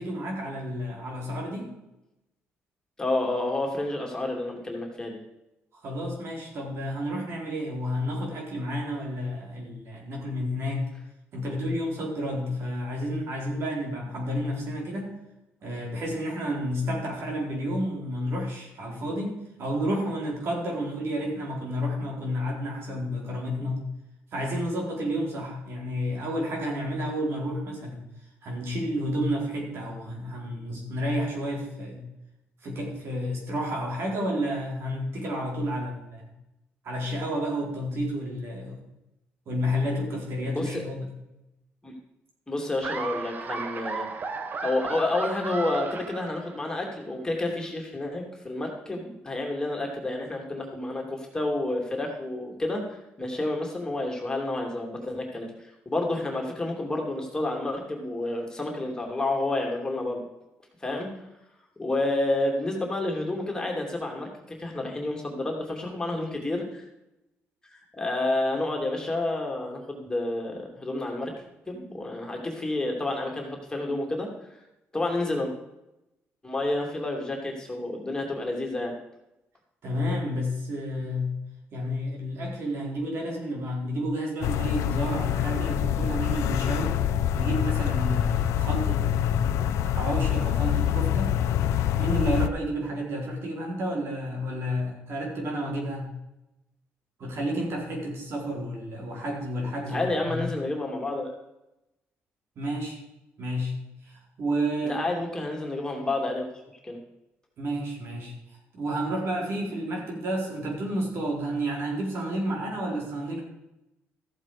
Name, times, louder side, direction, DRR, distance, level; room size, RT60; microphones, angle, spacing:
voice 1, 0.0-1.7 5.7-10.9 11.3-15.1 15.6-23.8 24.3-28.1 28.4-32.0 32.6-36.3 36.8-38.8 39.5-41.1 79.8-81.4 81.7-87.0 87.4-89.6 89.8-91.4 92.0-96.1 97.2-100.4 102.6-103.0 103.4-103.7 104.0-105.0 107.6-108.3 108.7-113.4, equal, 60° right, -1 dB, 4.4 m, -31 dB
voice 2, 3.0-5.2 40.5-40.8 41.8-41.9 42.5-44.2 44.6-60.2 60.8-61.2 61.8-66.8 67.7-71.3 71.7-74.3 74.9-75.5 76.4-78.9 99.9-101.3 104.8-106.4 106.8-107.0, left 2 dB, 15° left, 1 dB, 2.7 m, -30 dB
Laughter, 42.8-46.8, right 4 dB, 40° right, 1.1 m, -34 dB
sound 1, 84.4-92.5, left 10 dB, 80° left, 0.6 m, -25 dB
14.5 x 7.4 x 5.0 m, 0.90 s
cardioid pair, 100°, 5 cm